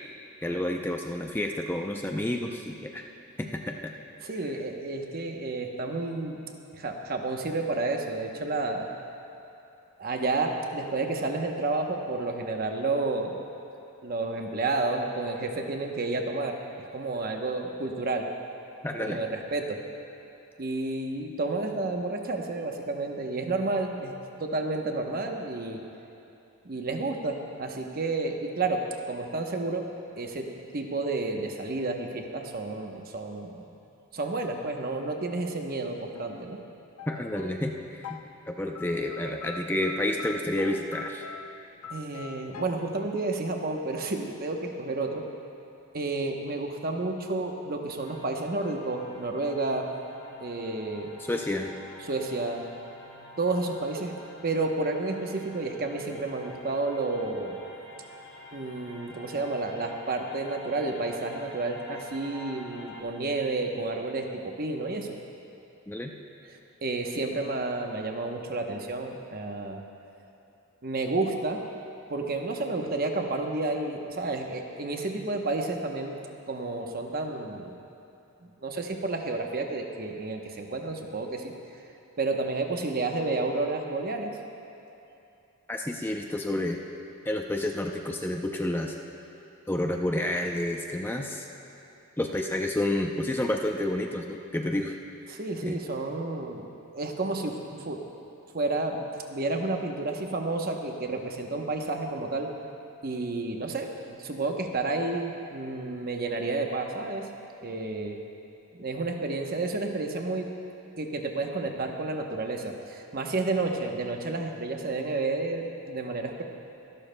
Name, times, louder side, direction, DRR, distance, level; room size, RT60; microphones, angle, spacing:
voice 1, 0.4-3.0 3.4-3.9 18.8-19.2 37.1-38.2 38.5-41.2 51.3-51.7 65.9-66.1 85.7-86.8 87.2-88.9 89.7-91.5 92.2-94.9 95.6-95.8, left 1 dB, 10° left, 2 dB, 0.5 m, -30 dB
voice 2, 4.2-6.4 6.7-8.9 10.0-13.4 14.0-18.3 19.0-19.8 20.6-24.1 24.4-25.8 26.6-29.9 30.2-30.5 30.7-33.6 34.1-36.6 41.9-45.2 45.9-49.9 50.4-51.1 52.0-52.7 53.4-54.1 54.4-57.6 58.5-65.2 66.8-69.8 70.8-71.6 72.1-76.2 76.5-77.7 78.6-81.5 82.2-84.3 95.3-98.0 98.5-102.5 103.0-107.3 107.6-108.2 108.8-110.5 111.0-116.4, right 3 dB, 45° right, 3 dB, 0.9 m, -31 dB
sound 1, 36.1-36.5 37.0-37.7 38.0-38.3 38.7-42.7, left 4 dB, 90° left, 0.7 m, -42 dB
sound 2, 48.0-63.0, left 1 dB, 70° left, 2.8 m, -48 dB
24.5 x 12.0 x 2.2 m, 2.9 s
head